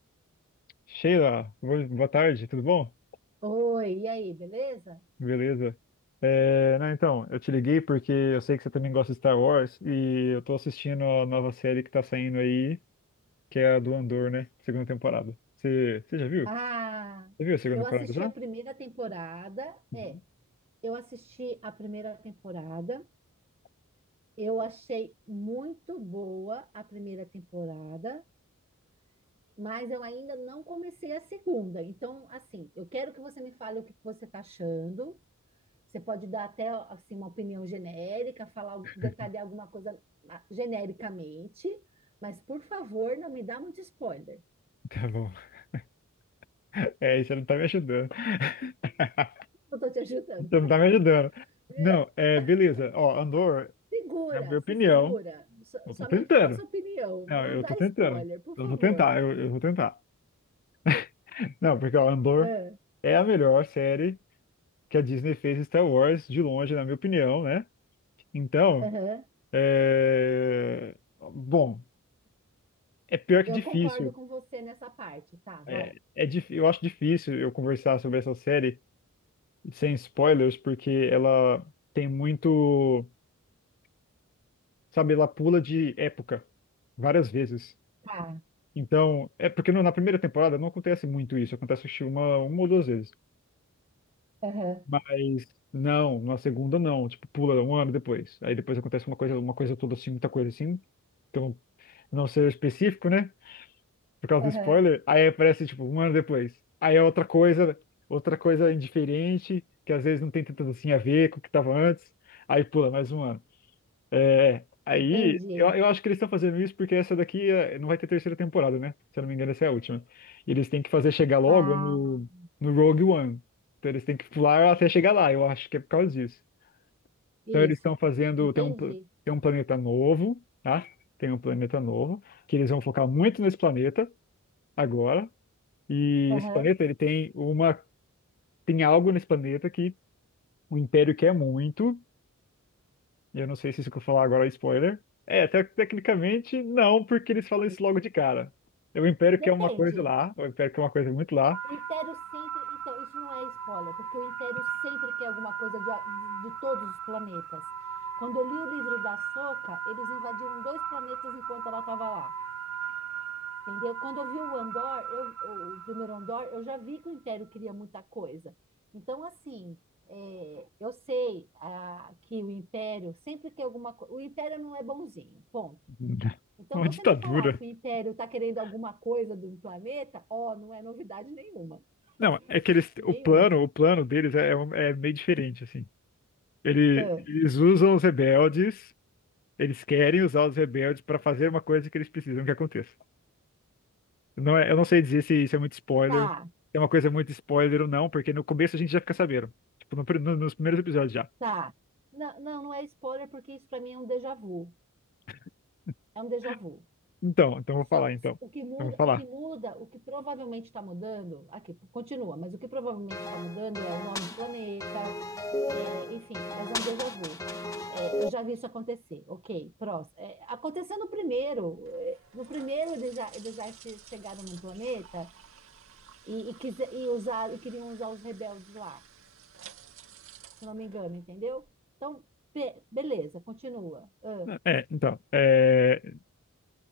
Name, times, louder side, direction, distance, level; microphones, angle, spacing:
voice 1, 0.9-2.9 5.2-5.7 6.2-12.8 13.5-15.3 15.6-16.5 17.4-18.3 44.9-45.5 46.7-49.3 50.5-51.4 51.8-53.7 54.5-55.1 55.9-56.6 57.3-58.2 58.6-59.9 60.9-62.5 63.0-64.2 64.9-67.6 68.3-68.8 69.5-70.9 71.2-71.8 73.1-74.1 75.7-78.7 79.6-81.6 82.0-83.1 85.0-86.4 87.0-87.7 88.8-93.1 94.9-95.4 95.7-100.8 101.3-101.5 102.1-103.6 104.2-106.5 106.8-107.8 108.1-109.6 109.9-112.0 112.5-113.4 114.1-120.0 120.5-122.3 122.6-123.4 123.8-126.3 127.5-128.9 129.3-130.4 130.6-130.9 131.2-132.2 132.5-134.1 134.8-135.3 135.9-137.8 138.7-139.9 140.7-142.0 143.3-145.0 145.3-148.5 148.9-151.6 176.0-176.3 176.7-177.6 182.2-185.8 186.6-188.8 189.6-192.9 194.4-196.3 196.7-199.5 199.9-201.3 207.2-208.3 208.8-209.2 234.5-236.2, left 6 dB, 40° left, 0.4 m, -25 dB
voice 2, 3.4-5.0 16.4-17.3 17.7-20.2 20.8-23.1 24.4-28.2 29.6-35.2 35.9-41.8 42.2-44.4 49.7-50.7 51.7-52.0 52.4-52.8 53.9-59.1 62.4-62.8 68.8-69.2 73.5-75.9 88.0-88.4 94.4-94.8 104.4-104.8 114.9-115.7 121.5-122.0 122.3-122.5 127.5-127.9 128.4-129.0 136.3-136.7 147.7-147.8 149.4-150.1 151.7-162.3 163.7-168.5 168.9-169.8 170.1-175.8 176.6-181.8 183.0-183.5 187.0-187.2 196.1-196.5 201.4-201.7 202.1-204.7 206.1-206.8 207.9-208.1 208.4-215.2 215.7-217.4 217.9-225.3 226.3-229.0 230.6-231.6 232.0-232.2 232.5-234.5, right 2 dB, 25° right, 1.7 m, -36 dB
sound 1, 151.5-166.6, right 8 dB, 85° right, 0.5 m, -36 dB
sound 2, 213.1-218.3, left 2 dB, 15° left, 1.8 m, -35 dB
sound 3, 221.3-231.7, right 8 dB, 65° right, 2.7 m, -53 dB
head